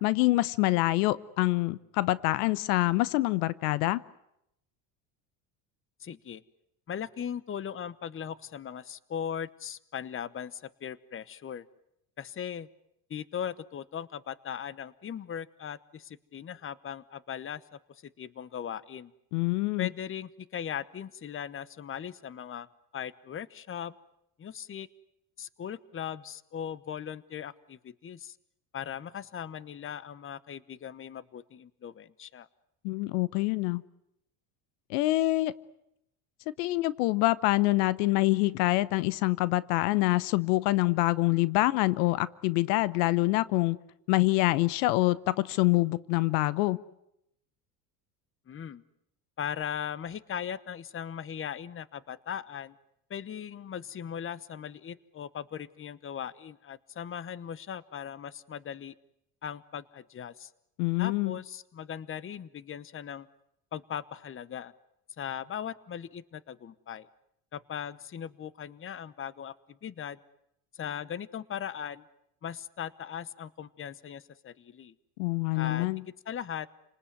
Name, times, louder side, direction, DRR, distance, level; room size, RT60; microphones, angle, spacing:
voice 1, 0.0-4.0 19.3-19.9 32.8-33.8 34.9-35.5 36.5-43.8 44.1-46.8 60.8-61.4 75.2-76.0, left 19 dB, 90° left, 19 dB, 1.0 m, -26 dB
voice 2, 6.0-6.4 6.9-11.7 12.2-12.7 13.1-19.1 19.8-22.7 22.9-23.9 24.4-24.9 25.4-28.4 28.7-32.5 48.5-48.8 49.4-52.8 53.1-58.9 59.4-60.5 61.0-63.3 63.7-64.7 65.2-67.1 67.5-70.2 70.7-72.0 72.4-74.9 75.5-75.9 76.3-76.7, left 8 dB, 30° left, 19 dB, 1.0 m, -39 dB
29.0 x 19.5 x 9.5 m, 0.80 s
supercardioid pair, 110°, 45 cm